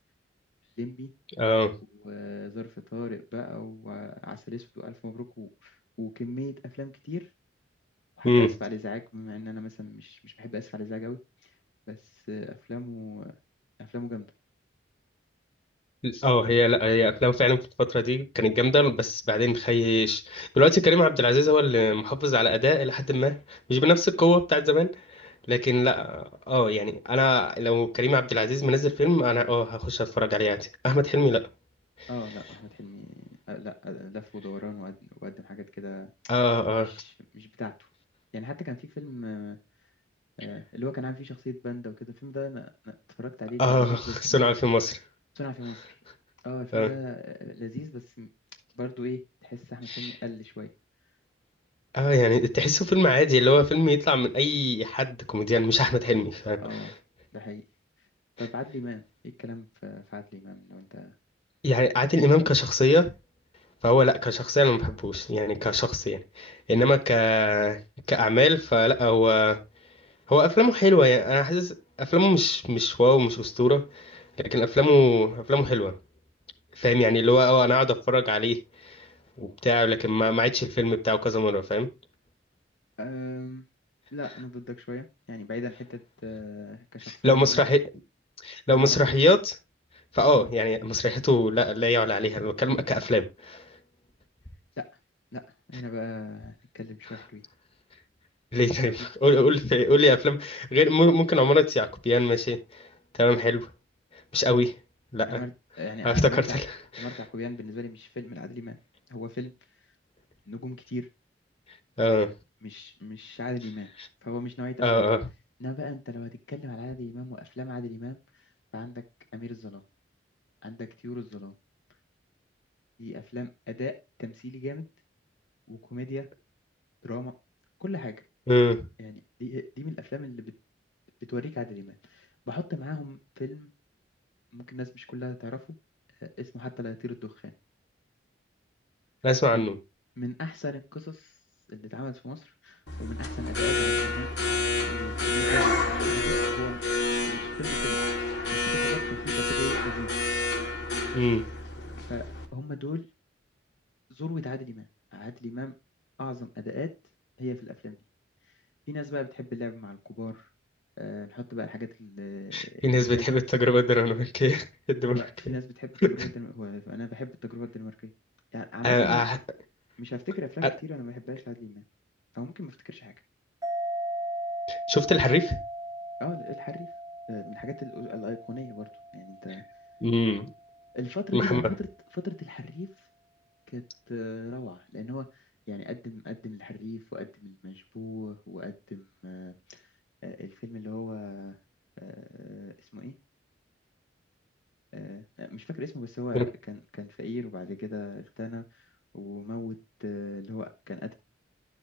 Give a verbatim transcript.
ليمبي اه. وظرف طارق بقى وعسل اسود والف مبروك و... وكميه افلام كتير. وحتى امم. اسف على الازعاج، بما ان انا مثلا مش مش بحب اسف على الازعاج قوي، بس افلامه افلامه جامده. اه، هي لا هي افلام فعلا في الفتره دي كانت جامده، بس بعدين خيش. دلوقتي كريم عبد العزيز هو اللي محافظ على اداء لحد ما، مش بنفس القوه بتاعت زمان، لكن لا. اه يعني انا لو كريم عبد العزيز منزل فيلم انا اه هخش اتفرج عليه عادي. احمد حلمي لا. اه لا، احمد حلمي آه لا، لف ودوران وقد- وقدم حاجات كده اه اه. مش مش بتاعته. يعني حتى كان في فيلم آه، آه، اللي هو كان عامل فيه شخصية باندا وكده. الفيلم ده أنا أنا اتفرجت عليه، كان اه، لذيذ بس صنع في مصر. صنع في مصر. اه الفيلم ده اه. آه، لذيذ بس م- برضو ايه، تحس احمد حلمي قل شوية. اه يعني تحسه فيلم عادي، اللي هو فيلم يطلع من اي حد كوميديان، مش احمد حلمي، فاهم. اه ده حقيقي. طب عادل امام، ايه الكلام في في عادل امام لو انت؟ يعني عادل امام كشخصيه، فهو لا كشخصيه انا ما بحبوش يعني كشخص يعني. انما ك كاعمال فلا، هو هو افلامه حلوه يعني. انا حاسس افلامه مش مش واو، مش اسطوره، لكن افلامه افلامه حلوه، فاهم يعني. اللي هو اه انا اقعد اتفرج عليه وبتاع، لكن ما ما عيدش الفيلم بتاعه كذا مره، فاهم. أم... لا انا ضدك شوية، يعني بعيدا حتة آه، كشخصية لو دي. مسرحي لو اه مسرحيات فاه يعني مسرحيته لا لا يعلى عليها. انا بتكلم كافلام. لا لا، هنا بقى نتكلم شوية حلوين. ليه طيب؟ في قول قول قول لي افلام غير م- ممكن عمارة يعقوبيان ماشي، تمام حلو، مش قوي. لا. عمارة، يعني انا عمارة افتكرت يعق- ال- عمارة يعقوبيان بالنسبة لي مش فيلم لعادل إمام، هو فيلم نجوم كتير، اه مش مش عادل إمام، فهو مش نوعية اه أفلام. اه. إنما بقى أنت لو هتتكلم على عادل إمام وأفلام عادل إمام، فعندك أمير الظلام، عندك طيور الظلام. دي أفلام أداء تمثيلي جامد، وكوميديا، دراما، كل حاجة. مم. يعني دي دي من الأفلام اللي بت بتوريك عادل إمام. بحط معاهم فيلم ممكن الناس مش كلها تعرفه، آه، اسمه حتى لا يطير الدخان. لا اسمع من عنه. من أحسن القصص اللي اتعملت في مصر، ومن أحسن أداءات عادل إمام، وكوميديا لذيذة. بص هو مش فيلم كوميدي، بس في حاجات بسيطة كده إيه لذيذة. مم. فهم دول ذروة عادل إمام. عادل إمام أعظم أداءات هي في الأفلام دي. في ناس بقى بتحب اللعب مع الكبار، أه نحط بقى الحاجات ال- في ناس اللي هي بتحب التجربة الدنماركية لا، في الدنماركية. ناس بتحب التجربة الدنماركية، وأنا بحب التجربة الدنماركية. يعني عامة آه مش آه مش هفتكر أفلام آه. كتير أنا ما بحبهاش لعادل إمام، أو ممكن ما افتكرش حاجة. شفت الحريف؟ اه الحريف آه، من الحاجات الأ- الأيقونية برضو. يعني انت مم. الفترة دي بقى، محمد. فترة فترة الحريف كانت آه، روعة، لأن هو يعني قدم قدم الحريف، وقدم المشبوه، وقدم آه، آه، الفيلم اللي هو آه، اسمه ايه، آه، مش فاكر اسمه، بس هو كان كان فقير وبعد كده اغتنى وموت آه، اللي هو كان قتل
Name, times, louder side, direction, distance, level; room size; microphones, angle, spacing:
voice 1, 0.8-1.1 1.9-7.3 8.2-11.5 11.9-13.3 13.8-14.3 32.1-36.3 36.8-37.9 38.3-39.6 40.4-44.6 45.3-46.0 46.4-48.3 48.8-50.7 56.6-56.9 57.3-57.6 58.4-61.1 83.0-83.6 84.1-87.6 88.7-89.3 90.3-90.5 94.8-94.9 95.3-95.4 95.7-97.4 98.8-99.1 105.3-106.6 107.0-108.8 109.1-109.5 109.8-109.9 110.5-111.1 112.6-113.9 114.2-115.1 115.6-119.0 119.3-119.8 120.6-121.5 123.0-124.9 125.7-126.3 127.0-127.3 127.8-128.1 129.0-130.5 131.3-133.7 134.5-135.8 136.2-137.5 139.5-139.7 140.2-141.4 141.7-144.3 144.9-146.8 147.3-148.0 148.5-150.1 152.1-153.1 154.1-154.9 155.1-155.7 156.2-156.9 157.4-158.0 158.9-160.5 161.0-163.3 165.1-168.1 168.5-169.3 170.0-171.8 172.3-173.1 176.2-176.9 177.3-179.6 180.9-183.1 183.7-189.9 190.2-191.6 192.0-193.1 194.9-201.1, left 2 dB, 80° left, 0.9 m, -37 dB
voice 2, 1.4-1.7 8.2-8.5 16.0-17.6 17.9-31.4 32.0-32.1 36.3-36.9 43.6-45.0 46.7-46.9 49.9-50.1 51.9-56.6 61.6-63.1 63.8-67.8 68.1-69.6 70.3-75.9 76.8-78.6 78.9-79.0 79.4-81.9 87.0-87.8 88.4-89.5 90.1-93.6 98.5-102.6 103.2-103.7 104.3-104.7 105.1-105.4 106.0-106.7 112.0-112.3 114.8-115.2 128.5-128.8 139.2-139.7 151.1-151.4 162.5-165.2 168.8-169.4 174.7-175.6 180.0-180.5 181.3-181.6 196.3-196.4, left 2 dB, 30° left, 1.1 m, -22 dB
sound 1, 142.9-152.5, left 3 dB, 65° left, 2.2 m, -29 dB
sound 2, 173.6-180.7, right 1 dB, 20° right, 0.6 m, -37 dB
11.0 x 7.1 x 3.2 m
head